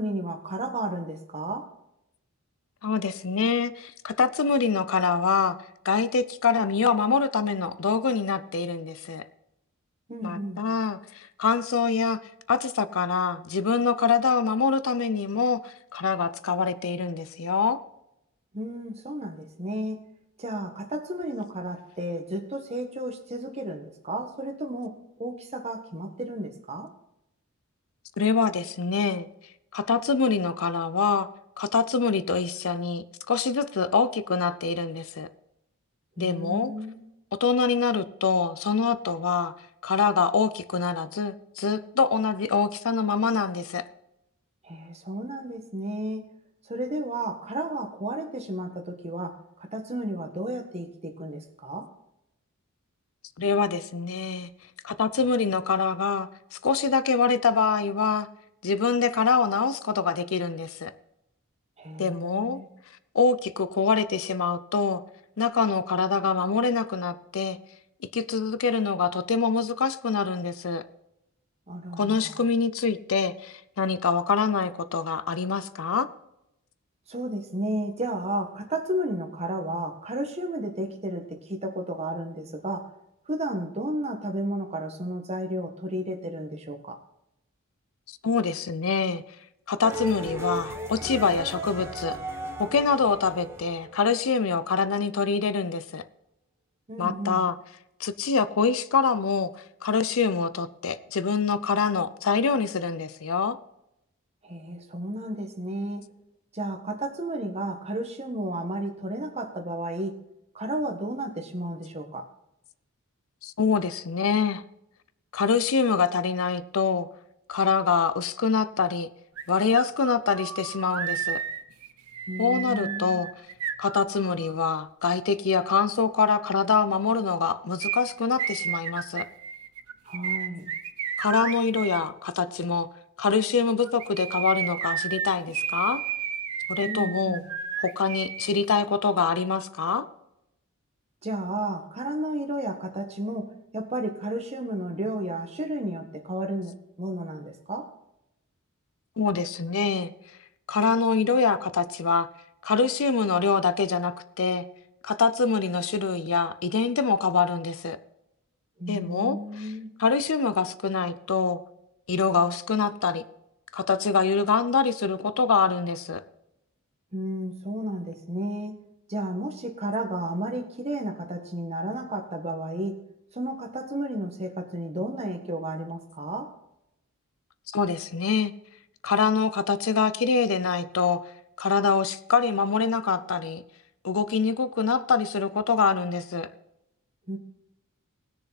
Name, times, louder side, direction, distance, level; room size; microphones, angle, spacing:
voice 1, 0.0-1.7 10.1-10.6 18.5-20.0 20.4-24.9 25.2-26.9 36.2-37.0 44.6-46.2 46.7-51.9 61.8-62.7 71.7-72.4 77.1-82.9 83.3-87.0 96.9-97.5 104.4-106.0 106.5-110.2 110.5-112.2 122.3-123.2 130.0-130.7 136.8-137.5 141.2-147.9 158.8-159.9 167.1-168.8 169.1-173.0 173.3-176.5 187.3-187.4, right 1 dB, 30° right, 1.5 m, -32 dB
voice 2, 2.8-5.6 5.8-9.2 10.2-12.2 12.5-17.8 28.2-29.3 29.7-31.3 31.6-35.3 36.2-36.7 37.3-39.5 39.8-43.8 53.4-54.5 54.8-58.3 58.6-60.9 62.0-62.6 63.1-65.0 65.4-67.6 68.1-70.8 72.0-76.1 88.2-89.2 89.7-92.2 92.6-96.0 97.0-97.6 98.0-99.5 99.8-103.6 113.4-114.6 115.3-117.1 117.5-119.1 119.5-121.4 122.4-123.3 123.8-129.3 131.2-132.9 133.2-136.0 136.7-137.4 137.8-140.1 149.2-150.1 150.7-152.3 152.6-154.6 155.0-158.0 158.9-159.7 160.0-161.6 162.1-163.2 163.7-166.2 177.7-178.5 179.0-181.2 181.6-183.6 184.0-186.5, left 5 dB, 70° left, 0.5 m, -25 dB
sound 1, 89.8-94.5, right 2 dB, 10° right, 1.2 m, -36 dB
sound 2, 119.4-119.5 119.7-124.5 127.8-132.0 133.9-138.5 138.7-138.8, right 8 dB, 90° right, 0.9 m, -32 dB
19.0 x 6.8 x 4.1 m
head